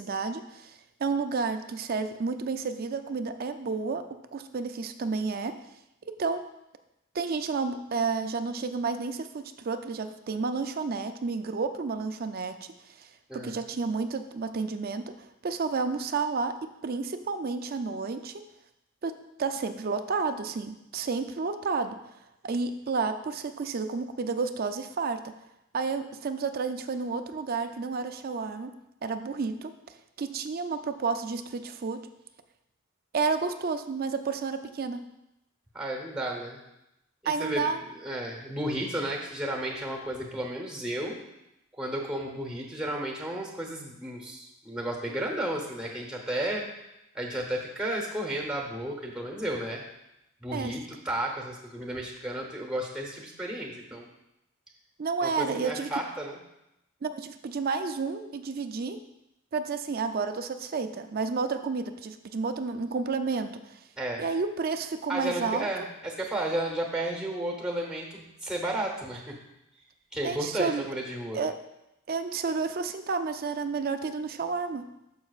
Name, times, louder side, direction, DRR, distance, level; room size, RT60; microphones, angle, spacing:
voice 1, 0.0-5.6 6.1-6.4 7.1-12.6 13.0-13.1 13.3-18.4 19.0-22.0 22.4-25.3 25.7-28.7 29.0-29.7 30.2-32.1 33.1-35.0 37.3-37.8 50.5-50.7 55.0-55.9 57.0-59.0 59.5-63.8 64.2-65.7 70.2-70.8 71.3-71.6 72.1-74.9, right 4 dB, 45° right, 9 dB, 0.4 m, -31 dB
voice 2, 35.7-36.6 37.2-41.2 41.7-46.6 47.1-49.8 50.4-54.1 55.2-56.4 64.0-64.2 65.1-69.4 70.1-71.5, right 1 dB, 5° right, 1 dB, 0.9 m, -33 dB
13.0 x 5.5 x 2.4 m, 0.88 s
head